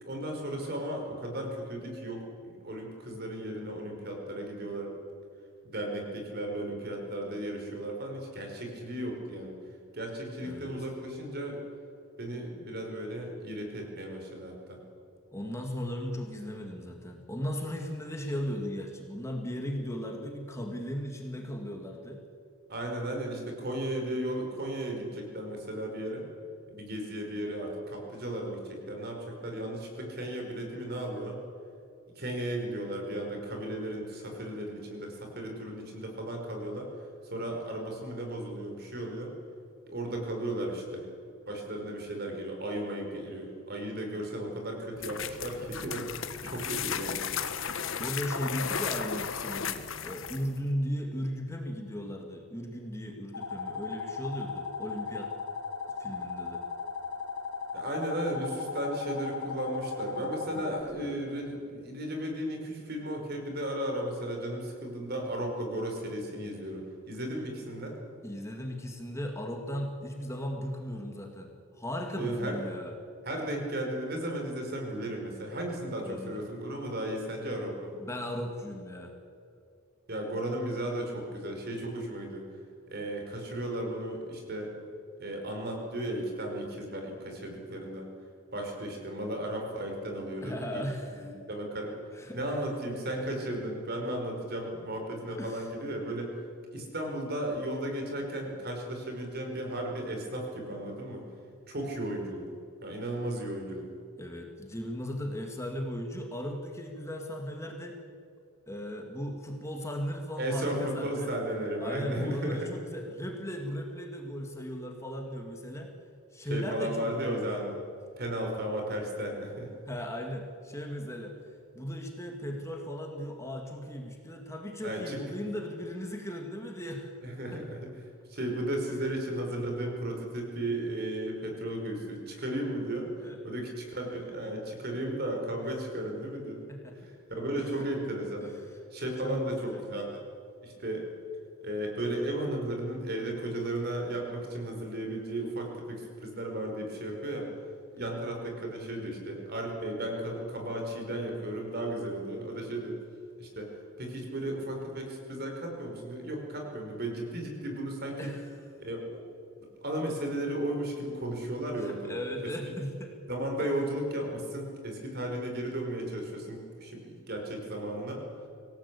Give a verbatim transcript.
Ondan sonrası ama o kadar kötüydü ki, yok olimp kızların yerine olimpiyatlara gidiyorlar. Dernektekilerle olimpiyatlarda yarışıyorlar falan, hiç gerçekçiliği yoktu yani. Gerçekçilikten evet. uzaklaşınca beni biraz böyle irite etmeye başladı hatta. Ondan sonralarını çok izlemedim zaten. Ondan sonra filmde de şey oluyordu gerçi. Bunlar bir yere gidiyorlardı, bir kabilenin içinde kalıyorlardı. Aynen aynen, işte Konya'ya diye yol, Konya'ya gidecekler mesela bir yere. Bir geziye bir yere, artık kaplıcalara mı gidecekler, ne yapacaklar? Yanlışlıkla Kenya bileti mi ne alıyor? Kenya'ya gidiyorlar bir anda, kabilelerin safarilerin içinde, safari turun içinde falan kalıyorlar. Sonra arabası mı ne bozuluyor, bir şey oluyor. Orada kalıyorlar işte. Başlarına bir şeyler geliyor, ayı mayı geliyor. Ayıyı da görsen o kadar kötü yapmışlar ki çok kötü yani. Burada söylediği de Ürdün diye Ürgüp'e mi gidiyorlardı? Ürgün diye Ürdüp'e mi? Öyle bir şey oluyordu olimpiyat filminde de. Aynen aynen, üst üste aynı şeyleri kullanmışlar. Ben mesela e, Recep İvedik'in iki üç filmi okey, bir de ara ara mesela canım sıkıldığında Arok'la Goro serisini izliyorum. İzledin mi ikisinden? İzledim ikisinde. Arok'tan hiçbir zaman bıkmıyorum zaten. Harika bir film ya. Her denk geldiğinde ne zaman izlesem gülerim mesela. Hangisini daha çok seviyorsun? Goro mu daha iyi sence, Arok mu? Ben Arok'cuyum ya. Ya Goro'nun mizahı da çok güzel. Şey çok hoşuma gidiyor. Ee, kaçırıyorlar bunu işte, e, anlat diyor ya, iki tane ikiz var ilk kaçırdıklarında. Başta işte malı Arap faikten alıyor. Ne anlatayım, sen kaçırdın, ben mi anlatacağım muhabbetine falan gidiyor ya. Böyle İstanbul'da yolda geçerken karşılaşabileceğim bir harbi esnaf gibi, anladın mı? Çok iyi oyuncu. Ya, inanılmaz iyi oyuncu. Evet, Cem Yılmaz zaten efsane bir oyuncu. Arap'taki en güzel sahneler de e, bu futbol sahneleri falan. En son futbol sahneleri. Aynen. Çok güzel. Replay, bu replay de gol sayıyorlar falan diyor mesela. Şeyler şey de çok vardı ya o zaman. Penaltı ama tersten. He aynen. Şey mesela. Bu da işte petrol falan diyor. Aa çok iyiymiş diyor. Tabii çok yani iyi. Bulayım da birbirinizi kırın değil mi diye. Şey, bu da sizler için hazırladığım prototip bir e, petrol göğsü. Çıkarayım mı diyor. O diyor ki çıkar, yani çıkarayım da kavga çıkarın değil mi diyor. Ya böyle çok enteresan. Şey falan da çok güzel. İşte e, böyle ev hanımlarının evde kocalarına yapmak için hazırlayabileceği ufak tefek sürprizler var diye bir şey yapıyor ya. Yan taraftaki kadın şey diyor işte, Arif Bey ben kabağı çiğden yapıyorum, daha güzel oluyor. O da şey diyor işte, peki hiç böyle ufak tefek sürprizler katmıyor musun diyor. Yok katmıyorum diyor. Böyle ciddi ciddi bunu sanki e, ana meseleleri oymuş gibi konuşuyorlar ya. Evet. Zamanda yolculuk yapmışsın, eski tarihine geri dönmeye çalışıyorsun şimdi gerçek zamanla.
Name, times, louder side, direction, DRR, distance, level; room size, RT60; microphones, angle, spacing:
voice 1, 0.0-2.3 2.6-4.9 5.6-9.6 9.9-11.6 12.2-14.8 22.7-26.3 26.7-31.4 32.2-36.9 37.2-39.3 39.9-41.1 41.5-47.2 57.7-68.0 72.2-72.6 73.3-77.9 80.1-82.5 82.9-84.7 85.2-88.1 88.5-90.8 91.2-92.0 92.3-96.3 96.7-101.2 101.7-102.5 102.8-103.9 110.4-112.7 116.5-117.8 118.2-119.7 124.8-125.2 127.2-127.9 128.3-136.6 136.9-138.5 138.9-140.1 140.6-141.1 141.6-147.5 147.9-153.0 153.4-153.7 154.0-158.3 158.8-159.2 159.8-162.1 162.4-162.7 163.3-168.2, right 1 dB, 45° right, 2 dB, 5.2 m, -35 dB
voice 2, 10.4-10.7 15.3-22.2 46.4-47.3 48.0-55.3 56.0-56.6 60.5-61.2 68.2-72.9 76.0-76.5 78.0-79.1 90.4-91.3 92.1-92.6 95.3-95.7 104.2-108.0 108.7-111.3 111.8-115.9 116.3-117.4 119.9-121.4 121.7-127.2 127.5-127.6 128.9-129.0 133.2-133.4 136.7-137.1 137.6-137.9 138.4-138.8 139.2-139.8 158.2-158.5 161.8-163.1 163.6-163.7, equal, 15° left, 1 dB, 2.2 m, -37 dB
sound 1, 45.0-50.6, left 7 dB, 60° left, 1.4 m, -35 dB
sound 2, 53.3-60.8, left 5 dB, 80° left, 3.1 m, -37 dB
25.5 x 17.5 x 8.4 m, 2.4 s
head